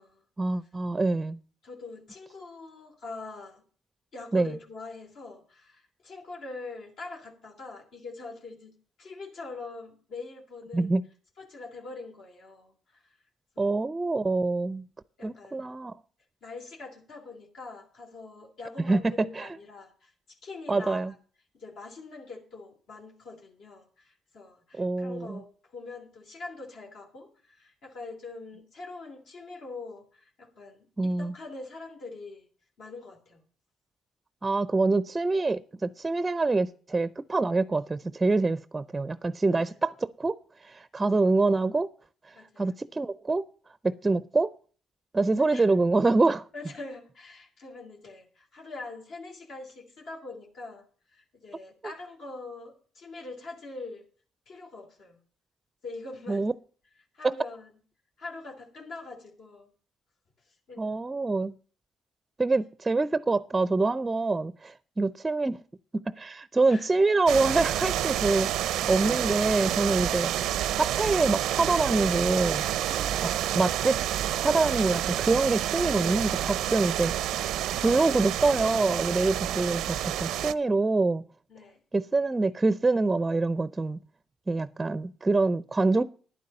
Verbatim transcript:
아 아 예. 저도 친구가 야구를 네. 좋아해서 친구를 따라갔다가 이게 저한테 이제 티비처럼 매일 보는 스포츠가 돼 버린 거예요. 그래서 어 약간 그렇구나. 날씨가 좋다 보니까 가서 야구만 보는 게 아니라 치킨이랑 맞아요. 이제 맛있는 게 또 많거든요. 그래서 그런 어. 거 보면 또 시간도 잘 가고 약간 좀 새로운 취미로 약간 음. 입덕하는 사람들이 많은 것 같아요. 아 그 완전 취미 진짜 취미 생활 중에 제일 끝판왕일 것 같아요. 진짜 제일 재밌을 것 같아요. 약간 지금 날씨 딱 좋고 가서 응원하고 가서 맞아요. 치킨 먹고 맥주 먹고 다시 소리 지르고 응원하고 맞아요. 그러면 이제 하루에 한 세네 시간씩 쓰다 보니까 이제 다른 거 취미를 찾을 필요가 없어요. 이제 어. 이것만 하면 하루가 다 끝나 가지고 네. 어. 되게 재밌을 것 같다. 저도 한번 이거 취미 저는 취미라고 할 할 게 별로 없는 게 저는 이제 카페 막 찾아다니고 막 맛집 찾아다니고 약간 그런 게 취미거든요. 그래서 가끔 이제 블로그도 써요. 그 네이버 블로그 같은 취미로 네. 이렇게 쓰는데 글 쓰는 거 막 이런 거 좀 이렇게 약간 그런 관종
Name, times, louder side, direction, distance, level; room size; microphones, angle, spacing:
voice 1, 0.4-1.4 4.3-4.6 10.7-11.0 13.6-14.8 15.2-15.9 18.9-19.6 20.7-21.1 24.7-25.4 31.0-31.3 34.4-41.9 42.2-43.4 43.8-44.5 45.1-46.4 51.8-51.9 56.3-56.5 57.2-57.3 60.8-61.5 62.4-65.6 65.9-72.7 73.5-74.0 74.4-77.2 77.8-81.2 81.9-84.0 84.5-86.0, right 3 dB, 20° right, 0.4 m, -25 dB
voice 2, 1.6-3.6 4.1-10.9 11.4-13.2 13.5-13.7 15.2-15.6 16.4-21.1 21.5-32.5 32.8-33.4 39.5-39.7 42.3-42.7 45.4-45.7 46.5-50.8 51.1-54.0 54.5-55.2 55.8-56.5 57.1-57.7 58.2-59.7 60.7-61.0 66.7-67.0 72.7-73.5 76.6-77.0 79.3-79.7 81.5-81.8, left 3 dB, 75° left, 3.2 m, -43 dB
sound 1, 67.3-80.5, right 12 dB, 90° right, 0.5 m, -29 dB
11.0 x 9.5 x 5.4 m
cardioid pair, 90°, 0 cm